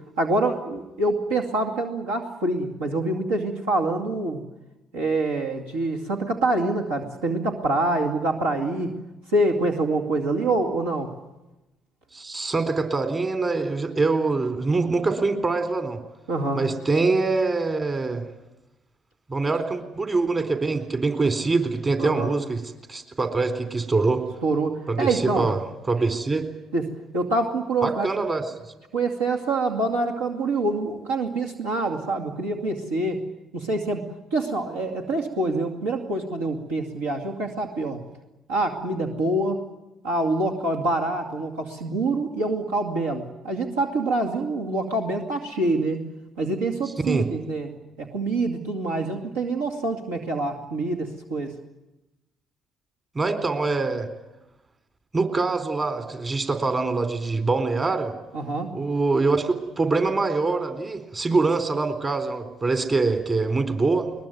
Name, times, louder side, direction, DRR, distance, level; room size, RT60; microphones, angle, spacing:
voice 1, 0.2-4.4 4.9-8.9 9.3-11.1 16.3-16.7 22.0-22.4 24.4-25.5 26.7-28.1 28.9-33.2 33.5-34.1 34.3-38.0 38.5-39.6 40.0-46.0 46.4-47.7 48.0-51.5 58.3-58.7, right 2 dB, 90° right, -1 dB, 2.4 m, -26 dB
voice 2, 12.1-16.0 16.5-18.2 19.3-22.6 22.9-24.2 24.9-25.6 25.9-26.5 27.8-28.4 47.0-47.3 53.1-54.1 55.1-58.1 58.7-64.1, right 3 dB, 35° right, 8 dB, 3.9 m, -24 dB
21.0 x 21.0 x 9.3 m, 0.99 s
hypercardioid pair, 55°, 0 cm